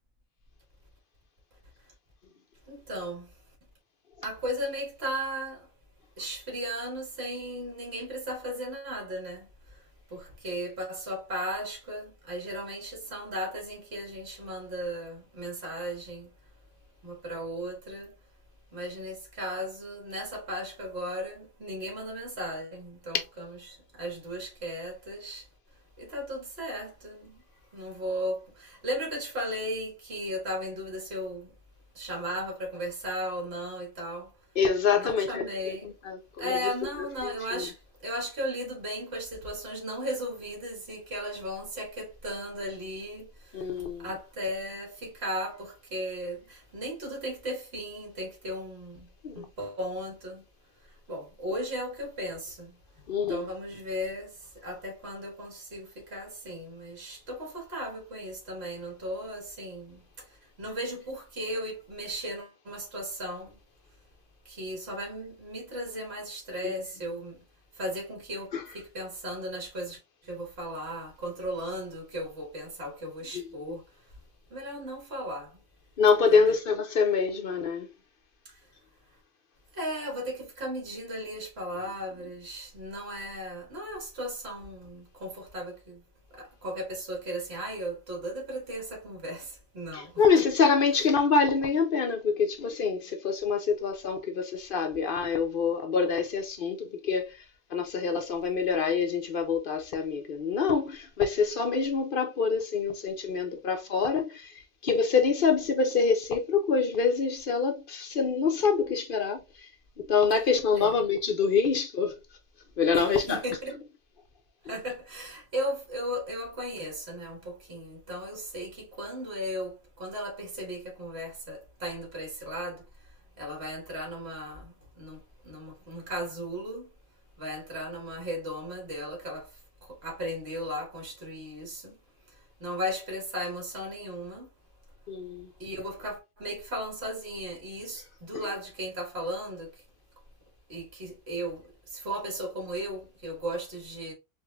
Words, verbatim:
Então, a coisa meio que tá esfriando sem ninguém precisar fazer nada, né? Porque passou a Páscoa, aí geralmente são datas em que a gente manda mensagem uma para outra, mas nesse caso, nessa Páscoa agora, ninguém manda mensagem, então ficamos as duas quietas e tá tudo certo. Não vou. Lembra que eu te falei que eu tava em dúvida se eu chamava pra conversar ou não e tal? Não Exatamente, eu ia chamei. perguntar como É, você não, não, eu prefere. acho, eu acho que eu lido bem com as situações não resolvidas e que elas vão se aquietando ali Hum, até ficar, porque nem tudo tem que ter fim, tem que ter um, um ponto. Bom, hoje é o que eu penso. Então uhum. vamos ver se- até quando eu consigo ficar assim. Mas tô confortável com isso também. Não tô assim. Não vejo por que eu ir mexer numa situação que só vai me trazer mais estresse, ou fazer com que eu fique pensando nas coisas que eu vou falar, controlando o que eu vou pensar, o que eu vou expor. Melhor não falar, Não podendo entendeu? ser você mesma, né? É, eu vou ter que ficar medindo ali as palavras. Não é, não é uma situação confortável que qualquer pessoa queira assim, ai, eu tô doida pra ter essa conversa. Não. Não, e sinceramente que não vale nem a pena, porque, tipo assim, se fosse uma situação que você sabe, ah, eu vou abordar esse assunto porque a nossa relação vai melhorar e a gente vai voltar a ser amiga. Não, vai ser só mesmo pra pôr, assim, um sentimento pra fora, que você nem sabe se vai ser recíproco, às vezes, se ela, você não sabe o que esperar. Então, na questão É. novamente do risco, melhor não arriscar. Eu, eu, eu a conheço, né, um pouquinho. Então eu sei que quando eu, quando ela perceber que a conversa tá indo pra esse lado, ela vai entrar numa, num, numa, num casulo, vai entrar numa redoma dela que ela co- aprendeu lá a construir isso. Não vai expressar emoção nenhuma Hum, e eu vou ficar meio que falando sozinha. E isso do lado de quem tá falando, e que eu, se for uma pessoa como eu, que eu gosto de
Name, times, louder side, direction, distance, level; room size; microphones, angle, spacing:
voice 1, 2.7-3.4 4.2-5.7 6.2-16.3 17.0-18.2 18.7-25.5 26.0-27.4 27.7-31.6 31.9-34.4 35.0-35.9 36.4-50.5 50.8-53.0 53.3-63.6 64.5-67.4 67.7-74.1 74.5-75.6 76.3-76.6 78.5-78.7 79.7-90.5 110.3-110.4 110.8-111.0 112.9-113.8 114.6-126.9 127.4-132.0 132.3-134.5 135.6-139.8 140.7-144.1, equal, 60° right, 1.8 m, -36 dB
voice 2, 34.6-35.8 36.1-36.7 37.0-37.7 43.5-44.1 49.2-49.5 53.1-53.5 66.6-66.7 68.5-68.6 76.0-77.9 89.9-97.4 97.7-109.7 110.0-112.2 112.8-113.4 135.1-135.5 138.3-138.4, left 5 dB, 55° left, 0.8 m, -26 dB
4.7 x 2.6 x 2.3 m
omnidirectional pair, 1.2 m